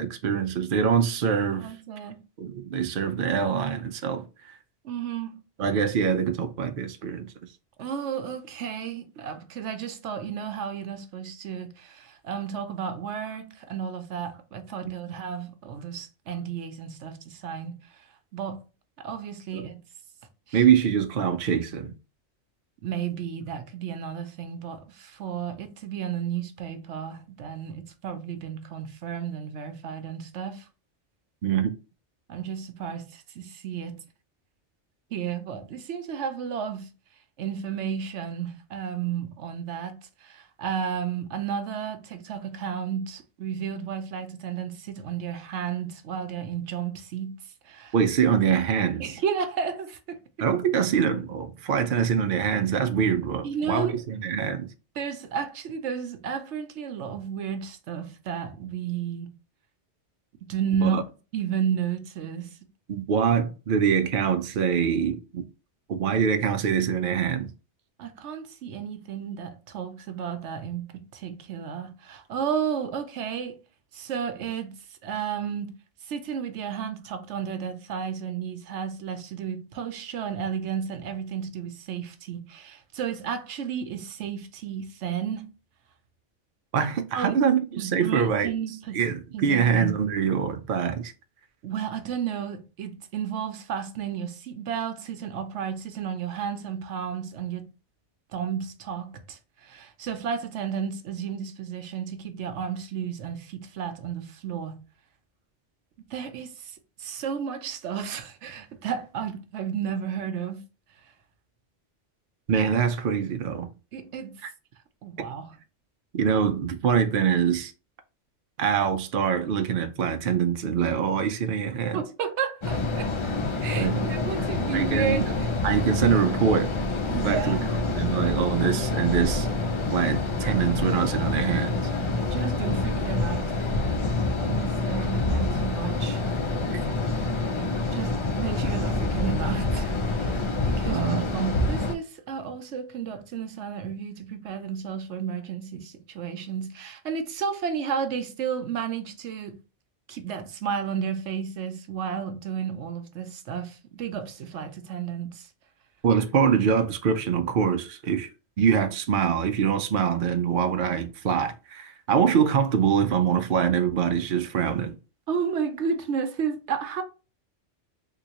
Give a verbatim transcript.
experiences. They don't serve, That's it. they serve the airline itself. Mm-hmm. I guess, yeah, they could talk about their experiences. Oh, okay. Uh, because I just thought, you know how you're not supposed to um talk about work and all of that. I thought they would have all those N D As and stuff to sign. But obviously it's Maybe she just cloud chasing. maybe that could be another thing, but for it to be on the newspaper, then it's probably been confirmed and verified and stuff. Mm-hmm. I'm just surprised to see it here, but they seem to have a lot of information um, on that. Um, another TikTok account revealed why flight attendants sit on their hands while they're in jump seats. Wait, sit on their hands? Yes. I don't think I see the oh, flight attendants sitting on their hands. That's weird, bro. You Why would know, they sit on their hands? there's actually there's apparently a lot of weird stuff that we do not But even notice. what did the account say? Why did the account say they sit on their hands? I can't see anything that talks about that in particular. Oh, okay. So it's um sitting with your hand tucked under their thighs or knees has less to do with posture and elegance and everything to do with safety. So it's actually a safety thing. Why? How does that make you safer, right? Yeah, put your hands under your thighs. Well, I don't know. It involves fastening your seatbelt, sitting upright, sitting on your hands and palms, and your thumbs tucked. So flight attendants assume this position to keep their arms loose and feet flat on the floor. There is so much stuff that I, I've never heard of. Man, that's crazy though. It, it's wow. You know, the funny thing is, I'll start looking at flight attendants and like, oh, you sit on your hands. I can, I can send a report back to the company and like, oh, this and this flight attendants were not sitting on their hands. Just don't freak them out. It's too much. Just make sure you're not freaking them out. Because businesses are also conducting a silent review to prepare themselves for emergency situations. And it's so funny how they still manage to keep that smile on their faces while doing all of this stuff. Big ups to flight attendants. Well, it's part of the job description, of course. If you have to smile, if you don't smile, then why would I fly? I won't feel comfortable if I'm on a flight and everybody's just frowning. Oh my goodness, his uh, how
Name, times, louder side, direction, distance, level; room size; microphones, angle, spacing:
voice 1, 0.0-1.7 2.4-4.6 5.6-7.3 19.5-19.6 20.5-21.9 31.4-31.7 47.9-49.2 50.4-54.7 60.8-61.0 62.9-65.4 65.9-67.5 86.7-88.5 88.9-91.1 112.5-113.7 114.4-114.5 116.1-117.7 118.6-122.0 123.8-124.1 124.7-125.2 125.6-126.7 127.2-127.6 127.9-129.5 129.9-131.8 136.7-136.8 140.9-141.3 156.0-158.3 158.6-165.0, right 7 dB, 55° right, 0.7 m, -24 dB
voice 2, 1.5-2.2 4.8-5.4 7.8-17.8 18.3-18.6 19.0-19.8 20.5-20.6 22.8-30.6 32.3-34.0 35.1-36.9 37.4-47.4 47.6-47.9 49.0-50.5 53.4-54.0 55.0-59.4 60.4-61.0 61.3-62.6 68.0-73.6 73.9-75.8 76.1-85.5 87.1-87.4 87.8-90.0 91.6-97.7 98.3-104.9 106.1-106.7 107.0-110.6 113.9-114.4 115.0-115.6 121.9-123.1 123.6-125.3 127.1-127.6 132.1-133.5 134.4-136.2 137.9-141.0 141.3-149.6 150.1-155.5 165.3-167.0, right 7 dB, 80° right, 0.9 m, -32 dB
sound 1, 122.6-141.9, left 2 dB, 40° left, 0.4 m, -27 dB
3.7 x 2.9 x 2.8 m
omnidirectional pair, 1.2 m